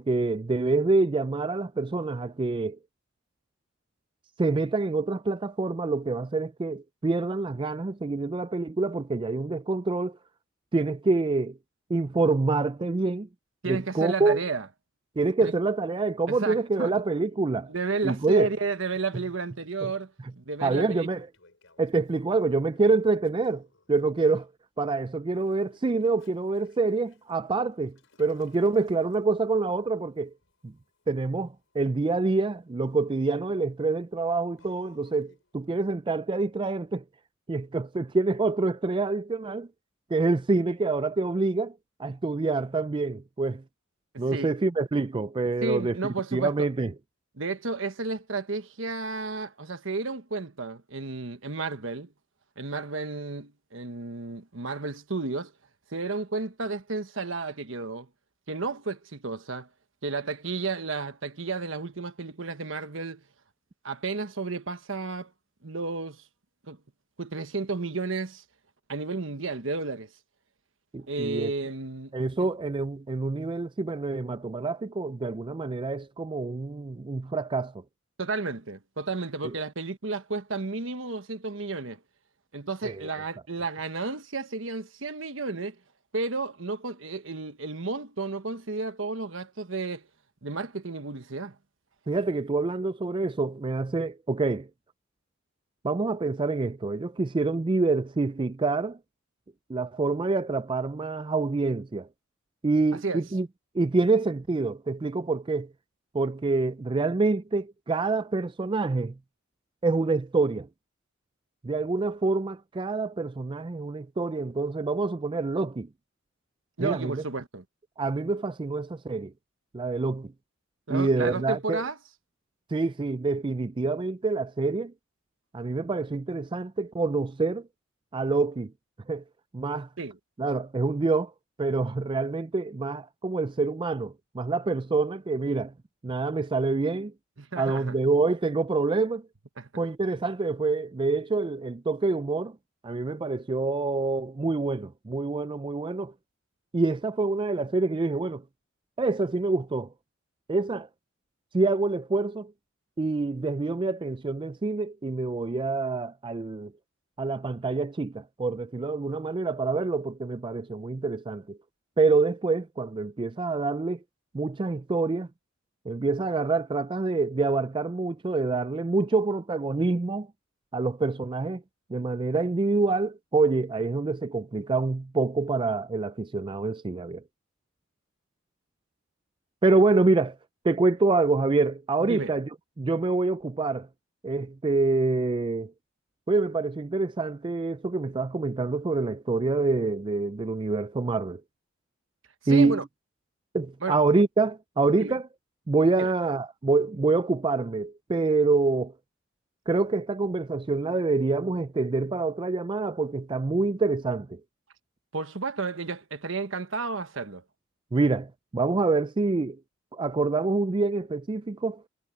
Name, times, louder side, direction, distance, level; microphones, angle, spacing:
voice 1, 0.0-2.8 4.4-10.2 10.7-11.6 11.9-13.3 13.6-14.4 15.2-17.7 18.0-18.5 20.6-21.3 21.8-23.6 23.9-24.5 24.8-30.3 30.6-30.7 31.1-37.0 37.5-39.7 40.1-41.7 42.0-43.6 44.2-46.0 46.3-46.9 70.9-71.5 72.1-77.7 79.4-79.5 82.8-83.1 92.1-94.7 95.8-99.0 99.7-102.1 102.6-103.5 103.7-105.7 106.1-109.1 109.8-110.7 111.6-115.9 116.8-117.2 118.0-119.3 119.7-120.3 120.9-121.8 122.7-124.9 125.5-127.6 128.1-128.7 129.1-129.2 129.5-129.9 130.4-131.3 131.6-135.7 136.0-137.1 137.6-139.2 139.8-142.6 142.8-146.1 146.7-148.4 149.0-149.9 150.5-150.9 151.5-152.5 153.0-156.7 157.2-161.6 162.0-164.0 164.3-165.3 165.9-170.3 170.7-171.6 171.9-177.2 179.6-180.4 180.6-182.5 182.8-183.9 184.2-185.7 186.3-191.4 192.5-192.8 193.5-195.2 195.7-198.9 199.7-204.4 207.9-209.6 209.9-211.8, right 3 dB, 25° right, 0.4 m, -26 dB
voice 2, 13.6-14.7 15.4-15.5 16.3-16.9 17.7-20.1 20.4-21.1 44.1-44.5 45.6-46.7 47.4-52.1 52.6-55.5 55.9-58.1 58.5-59.7 60.0-63.2 63.8-65.3 65.6-66.2 66.7-66.8 67.2-68.4 68.9-70.1 71.1-72.1 72.4-72.5 78.2-82.0 82.5-85.7 86.1-90.1 90.4-91.5 102.9-103.2 116.8-117.6 120.9-122.0 130.0-130.2 137.4-137.9 139.6-139.7 182.0-182.3 192.5-192.8 193.8-194.0 195.0-195.2 196.0-196.1 205.1-207.4, right 3 dB, 70° right, 1.3 m, -32 dB
Toilet flush, 17.2-17.3 17.7-19.6 20.9-24.5 25.3-35.6, left 3 dB, 70° left, 6.9 m, -64 dB
head